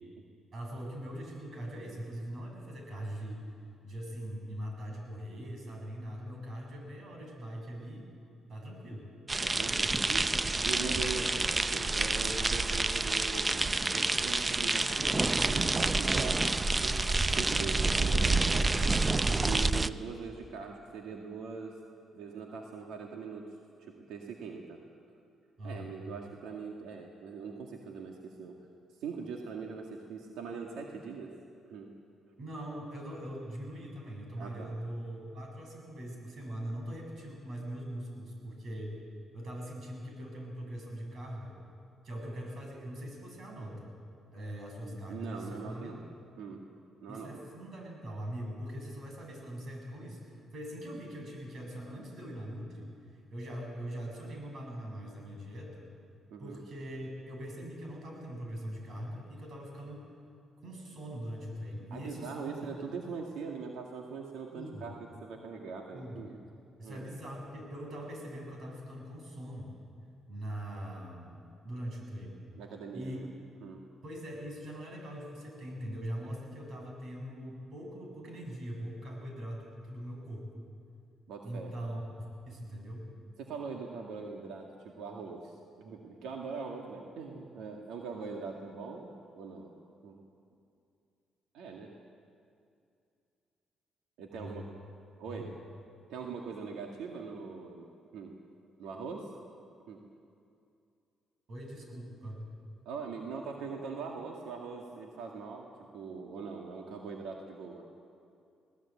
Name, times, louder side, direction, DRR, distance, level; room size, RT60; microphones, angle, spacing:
voice 1, 0.5-3.4 3.8-8.1 8.5-9.1 9.8-9.9 25.6-26.0 32.4-39.0 39.3-41.6 42.0-43.9 44.3-45.9 47.1-52.9 53.3-55.9 56.4-60.1 60.6-62.7 64.5-64.9 65.9-66.3 66.8-69.8 70.3-72.4 72.9-73.2 74.0-80.7 81.4-82.0 82.5-83.1 94.3-94.6 95.3-95.4 101.5-102.4, equal, 60° right, 1 dB, 7.2 m, -42 dB
sound 1, 9.3-19.9, right 3 dB, 20° right, 0.6 m, -28 dB
voice 2, 9.4-10.3 10.6-18.5 19.4-21.8 22.1-23.5 23.9-24.8 25.6-28.6 29.0-31.3 31.7-31.9 34.4-34.7 44.8-46.0 46.4-46.6 47.0-47.4 56.3-56.6 61.9-66.3 66.8-67.1 72.6-73.3 73.6-73.8 81.3-81.7 83.4-89.7 90.0-90.2 91.5-91.9 94.2-94.7 95.2-95.5 96.1-98.4 98.8-99.4 99.9-100.0 102.9-105.7 105.9-107.8, right 5 dB, 90° right, 1 dB, 2.1 m, -41 dB
21.0 x 18.5 x 8.6 m, 2.5 s
cardioid pair, 90°, 0 cm